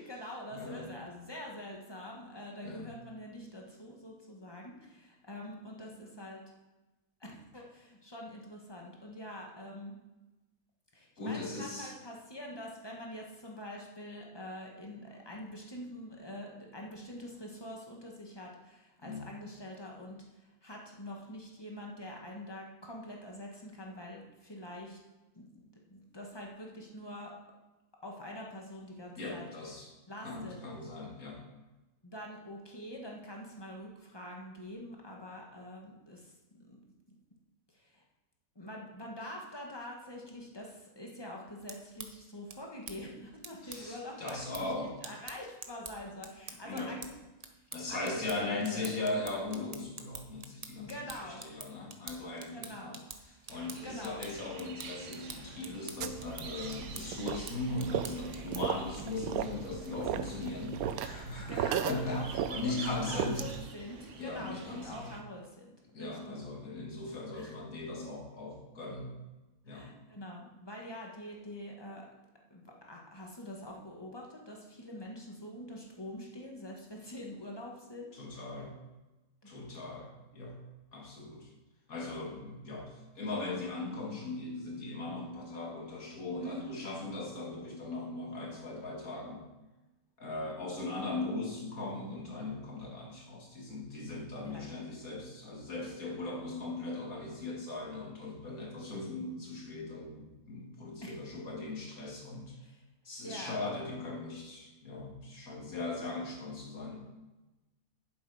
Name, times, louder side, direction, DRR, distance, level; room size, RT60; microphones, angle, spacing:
voice 1, 0.0-6.4 7.3-9.9 10.9-25.0 25.3-25.6 25.9-27.3 28.0-29.5 30.1-30.6 32.0-36.3 36.6-36.8 37.7-38.0 38.6-47.1 47.9-48.9 50.8-51.4 52.5-53.0 53.4-54.3 61.5-62.3 62.6-66.4 67.3-67.6 69.7-72.1 72.5-78.1 79.4-79.8 86.4-86.8 94.4-94.7 101.0-101.1 102.6-102.8 103.2-103.6, left 1 dB, 15° left, -1 dB, 1.6 m, -45 dB
voice 2, 0.5-0.9 2.6-2.9 11.2-11.9 19.0-19.3 29.2-29.9 30.2-31.4 43.6-45.0 46.6-47.0 47.7-52.9 53.5-62.2 62.5-63.5 64.2-65.1 65.9-69.1 69.7-69.9 78.1-78.7 79.5-80.6 80.9-81.5 81.9-89.5 90.2-102.6 103.0-107.0, left 2 dB, 70° left, -1 dB, 2.5 m, -39 dB
sound 1, 41.5-58.8, right 4 dB, 35° right, 0.8 m, -49 dB
sound 2, 53.5-65.2, right 5 dB, 60° right, 1.1 m, -49 dB
sound 3, 56.0-63.7, right 9 dB, 80° right, 1.1 m, -37 dB
11.5 x 7.2 x 5.0 m, 1.1 s
omnidirectional pair, 1.6 m